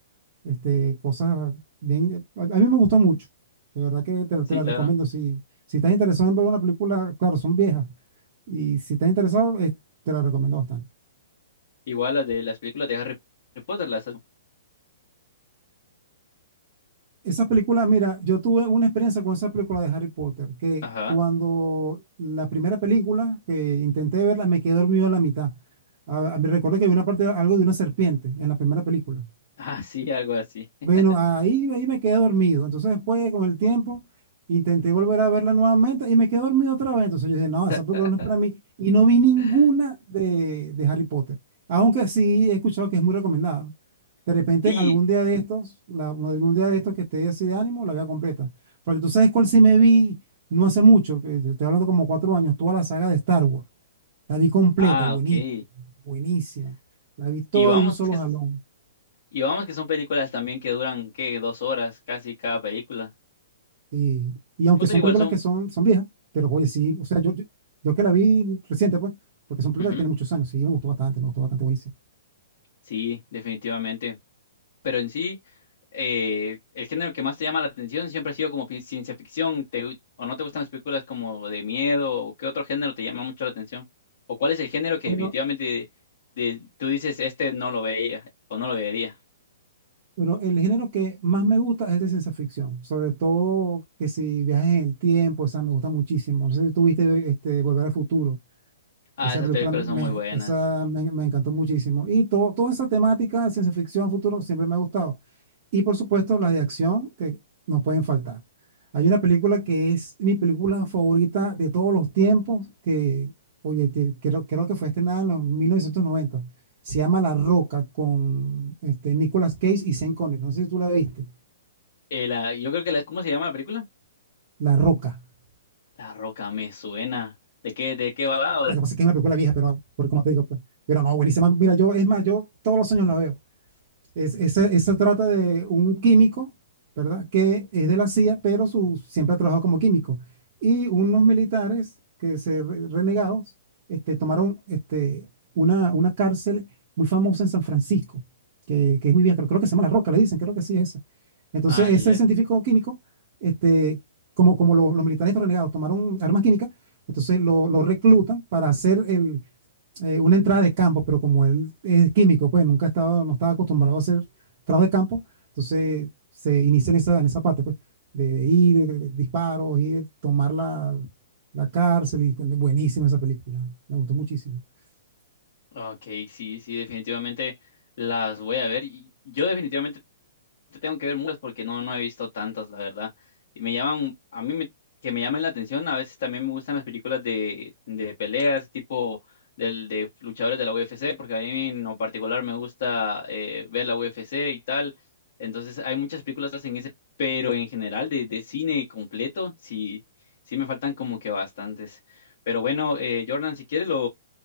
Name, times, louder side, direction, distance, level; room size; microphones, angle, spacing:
voice 1, 0.4-3.2 3.7-5.4 5.7-7.9 8.5-9.7 10.1-10.8 17.2-25.5 26.1-29.2 30.8-34.0 34.5-41.3 41.7-43.7 44.3-48.5 48.9-50.2 50.5-53.6 54.3-55.4 56.1-56.7 57.2-58.6 63.9-66.1 66.3-67.4 67.8-69.1 69.5-71.8 85.1-85.3 90.2-98.4 99.2-105.1 105.7-107.4 107.7-108.4 108.9-113.3 113.6-116.5 116.8-121.3 124.6-125.2 128.7-130.6 130.9-133.3 134.2-136.5 137.0-140.2 140.6-141.9 142.2-143.4 143.9-145.2 145.6-146.7 147.0-148.0 148.7-150.9 151.5-152.9 153.4-154.0 154.4-156.7 157.1-159.4 160.0-164.2 164.7-165.2 165.6-166.1 166.4-167.7 168.1-171.0 171.5-174.6, right 4 dB, 35° right, 0.9 m, -22 dB
voice 2, 4.5-4.9 11.9-13.1 13.7-14.2 20.8-21.2 29.6-30.6 37.7-38.3 39.4-39.5 44.6-45.0 54.8-55.6 57.5-57.9 59.3-63.1 64.9-65.3 69.8-70.1 72.9-74.2 74.8-75.4 75.9-83.8 84.4-85.8 86.4-88.2 88.5-89.1 99.2-100.5 122.1-123.8 126.0-127.3 127.6-128.7 151.7-152.2 175.7-177.5 178.0-180.0 180.8-183.1 183.6-184.7 185.0-189.2 189.6-194.9 195.4-196.9 197.2-200.0 200.5-202.0 202.5-204.1, left 5 dB, 40° left, 1.1 m, -28 dB
3.0 x 2.2 x 2.6 m
hypercardioid pair, 175°, 0 cm